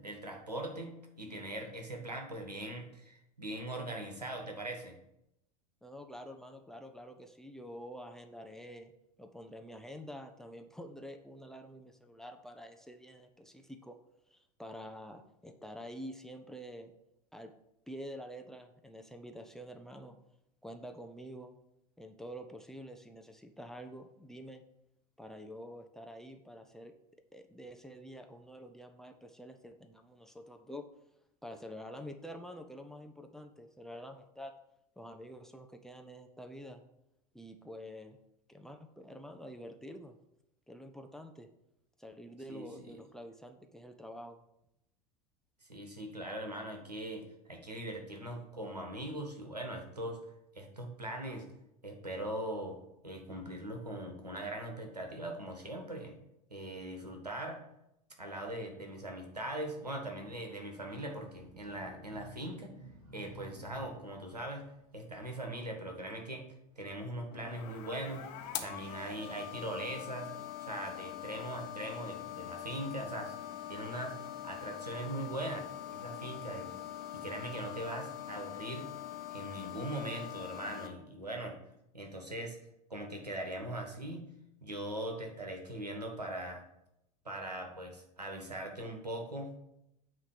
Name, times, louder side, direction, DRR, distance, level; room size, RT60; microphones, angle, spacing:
voice 1, 0.0-5.0 42.5-43.0 45.6-47.2 47.5-50.2 50.5-51.5 51.8-52.8 53.0-56.1 56.5-57.6 58.2-62.7 63.1-64.7 64.9-66.4 66.8-68.2 68.6-70.3 70.6-73.3 73.7-74.1 74.4-76.7 77.1-78.9 79.3-81.6 81.9-82.6 82.9-84.3 84.6-86.6 87.2-89.6, right 1 dB, 85° right, 2 dB, 1.6 m, -40 dB
voice 2, 5.8-8.9 9.2-14.0 14.3-16.9 17.3-17.5 17.9-20.2 20.6-21.6 22.0-24.6 25.2-26.9 27.3-30.8 31.4-34.5 35.0-36.8 37.3-38.2 38.5-40.2 40.7-41.5 42.0-44.4, equal, ahead, 6 dB, 0.7 m, -47 dB
sound 1, 60.9-66.4 67.0-68.8, right 3 dB, 65° right, 1.8 m, -55 dB
sound 2, 67.3-80.9, left 11 dB, 50° left, 1.1 m, -43 dB
9.1 x 3.2 x 6.6 m, 0.83 s
figure-of-eight pair, 80°, 20 cm